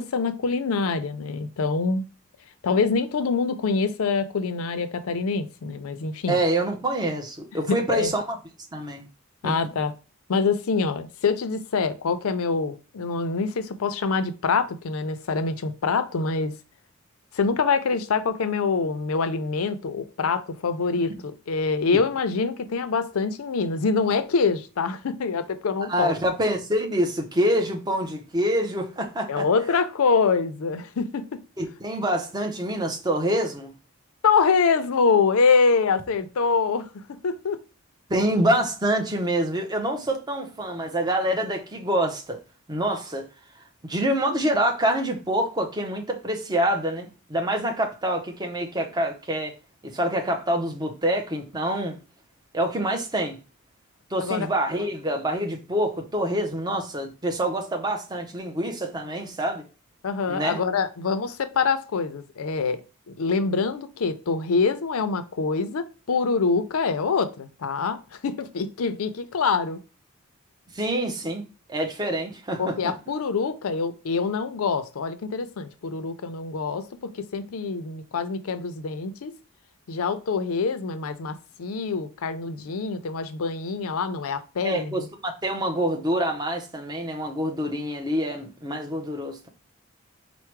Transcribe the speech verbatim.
na culinária, né? Então, talvez nem todo mundo conheça a culinária catarinense, né? Mas enfim. É, eu não conheço. Eu fui para aí só uma vez também. Ah, tá. Mas assim, ó, se eu te disser qual que é meu, eu não, nem sei se eu posso chamar de prato, que não é necessariamente um prato, mas você nunca vai acreditar qual que é meu, meu alimento ou prato favorito. É, eu imagino que tenha bastante em Minas, e não é queijo, tá? Até porque eu não Ah, como. já pensei nisso. Queijo, pão de queijo. É outra coisa. E tem bastante em Minas Torresmo? Torresmo! Ê, acertou! Tem bastante mesmo, viu? Eu não sou tão fã, mas a galera daqui gosta. Nossa, de modo geral, a carne de porco aqui é muito apreciada, né? Ainda mais na capital aqui, que é meio que a, ca- que é, eles falam que é a capital dos botecos, então é o que mais tem. Tocinho de Agora, barriga, barriga de porco, torresmo, nossa, o pessoal gosta bastante. Linguiça também, sabe? aham, Né? agora vamos separar as coisas. É, lembrando que torresmo é uma coisa, pururuca é outra, tá? Fique, fique claro. Sim, sim, é diferente. Porque a pururuca eu, eu não gosto. Olha que interessante. Pururuca eu não gosto porque sempre me- quase me quebra os dentes. Já o torresmo é mais macio, carnudinho, tem umas banhinhas lá, não é a É, pele. costuma ter uma gordura a mais também, né? Uma gordurinha ali, é mais gorduroso.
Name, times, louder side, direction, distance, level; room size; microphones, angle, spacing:
voice 1, 0.0-2.0 2.6-6.4 7.7-8.1 9.4-9.9 10.3-16.5 17.3-26.2 29.3-31.4 34.2-37.6 54.2-54.5 60.0-62.8 63.1-69.8 72.6-79.3 79.9-85.1, left 4 dB, 75° left, 0.5 m, -25 dB
voice 2, 6.3-8.4 8.7-9.1 9.4-9.5 25.9-29.5 31.6-33.7 38.1-42.4 42.7-43.3 43.8-49.5 49.8-52.0 52.5-53.4 54.1-59.6 60.3-60.6 70.7-71.4 71.7-72.9 84.6-89.5, right 1 dB, 20° right, 0.6 m, -26 dB
4.6 x 2.1 x 4.5 m
head